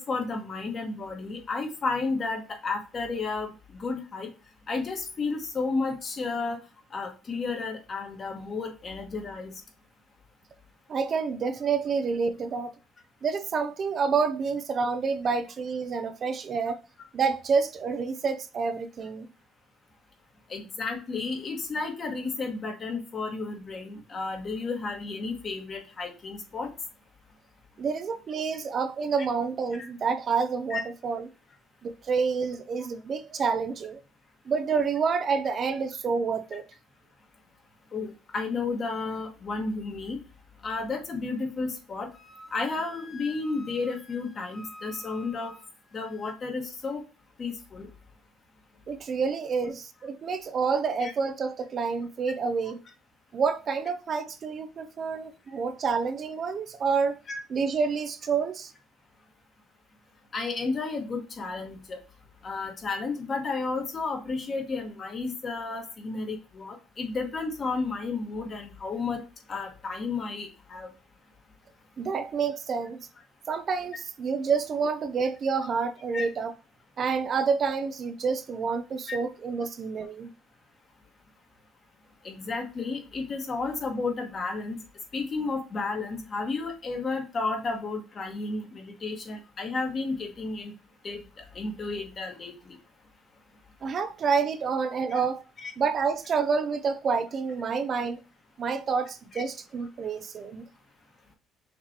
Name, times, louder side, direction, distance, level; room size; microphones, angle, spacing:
voice 1, 0.0-3.5 3.8-4.3 4.7-6.6 6.9-9.5 20.5-26.7 30.7-30.8 37.9-40.2 40.6-42.1 42.5-45.5 45.9-47.0 47.4-47.9 51.0-51.1 57.3-57.4 60.3-62.0 62.4-69.2 69.5-70.9 76.1-76.3 79.1-79.2 82.2-84.8 85.1-90.7 91.0-92.8 95.1-95.2 95.6-95.7 99.3-99.4, left 3 dB, 35° left, 1.3 m, -32 dB
voice 2, 10.9-12.7 13.2-16.8 17.1-19.3 27.8-31.3 31.8-34.0 34.5-36.6 48.9-52.8 53.3-57.2 57.5-58.7 72.0-73.1 73.5-76.5 77.0-80.3 93.8-95.4 95.8-98.2 98.6-100.6, right 5 dB, 45° right, 0.5 m, -28 dB
Wind instrument woodwind instrument, 42.1-46.4, left 2 dB, 10° left, 0.8 m, -48 dB
5.8 x 3.1 x 2.8 m
cardioid pair, 110°, 0 cm